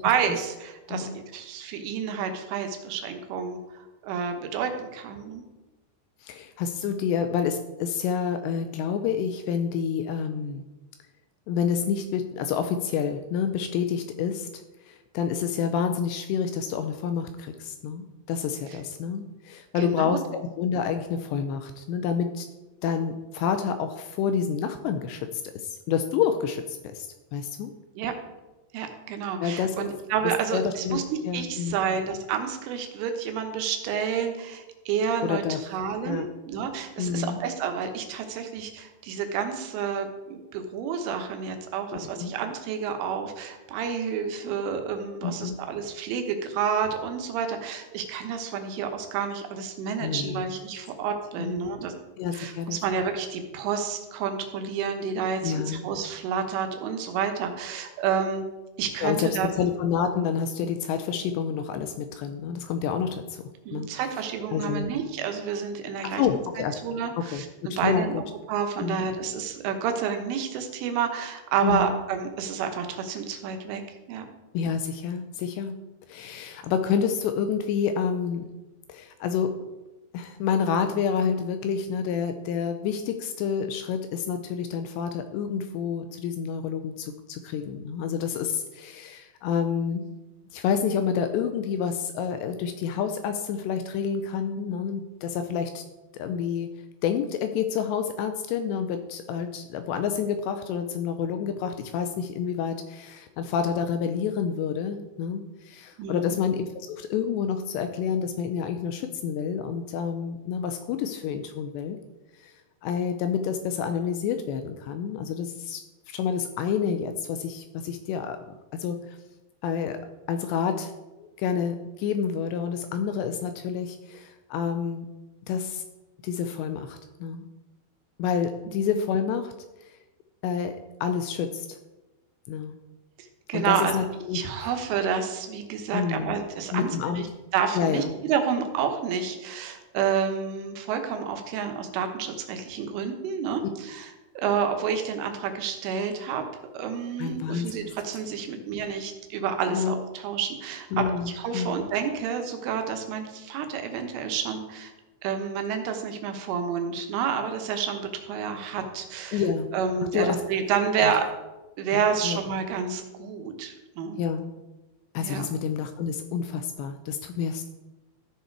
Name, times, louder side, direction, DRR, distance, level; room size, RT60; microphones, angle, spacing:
voice 1, 0.0-3.6 4.0-5.4 19.8-20.2 28.0-28.1 28.7-31.0 31.3-51.9 52.3-58.4 58.8-59.5 63.7-66.2 66.8-74.3 106.0-106.4 133.2-134.0 134.3-136.9 137.2-137.3 137.5-146.4 146.7-154.9 155.2-159.4 159.7-161.3 161.8-164.2 165.2-165.5, right 7 dB, 80° right, 6 dB, 3.6 m, -29 dB
voice 2, 6.2-10.6 11.5-22.5 22.8-27.7 29.4-29.8 30.5-31.0 31.3-31.7 35.2-35.6 36.0-36.3 37.0-37.4 41.9-42.3 45.2-45.6 50.0-50.4 51.4-51.7 52.2-52.9 55.4-55.9 59.0-64.2 64.5-64.9 66.0-66.8 67.2-67.4 67.7-68.2 68.8-69.0 71.6-72.0 74.5-75.8 76.1-78.5 78.9-79.5 80.1-90.0 90.5-95.8 96.1-96.7 97.0-112.0 112.3-118.4 118.7-119.2 119.6-120.0 120.3-120.9 121.2-125.1 125.5-125.8 126.2-127.5 128.2-129.5 129.8-130.0 130.4-131.8 132.5-132.8 133.5-134.7 135.9-136.4 136.7-137.2 137.8-138.1 147.2-148.1 149.7-150.0 150.9-151.9 159.3-159.7 160.1-160.4 161.0-161.1 161.9-162.4 164.2-164.5 165.1-167.6, left 7 dB, 85° left, 8 dB, 2.5 m, -28 dB
14.5 x 6.5 x 4.7 m, 1.1 s
omnidirectional pair, 5.6 m